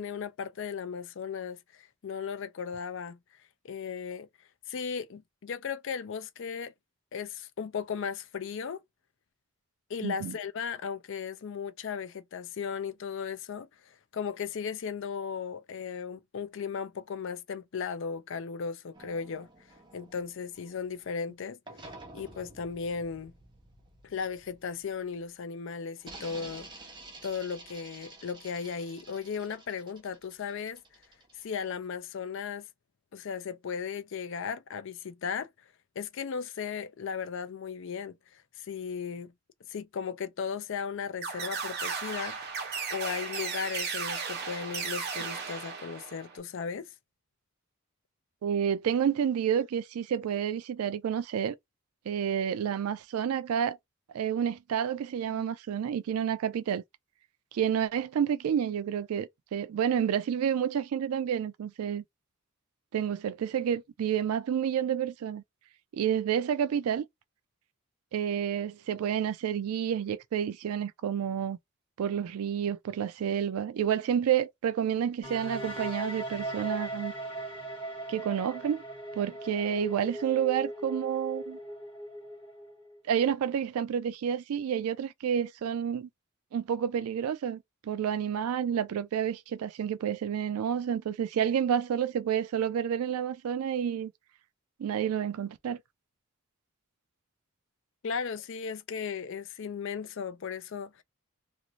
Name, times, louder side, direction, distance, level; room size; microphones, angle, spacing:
voice 1, 0.0-3.2 3.6-4.3 4.7-6.7 7.1-8.8 9.9-19.5 19.9-21.6 22.1-23.3 24.0-26.7 27.2-30.8 31.4-32.7 33.1-35.5 36.0-39.3 39.7-42.4 42.9-46.9 98.0-101.0, left 6 dB, 60° left, 0.4 m, -36 dB
voice 2, 10.0-10.3 48.4-51.6 52.1-53.8 54.1-56.8 57.5-62.0 62.9-65.4 65.9-67.1 68.1-71.6 72.0-77.1 78.1-78.8 79.2-81.6 83.1-86.1 86.5-94.1 94.8-95.8, right 8 dB, 85° right, 0.3 m, -29 dB
sound 1, 18.9-21.2 21.7-25.3 26.0-31.8, right 2 dB, 20° right, 0.7 m, -50 dB
betaball lasers, 41.2-46.4, right 5 dB, 45° right, 0.9 m, -35 dB
sound 2, 75.2-83.0, right 1 dB, 25° left, 1.2 m, -39 dB
2.5 x 2.5 x 3.0 m
head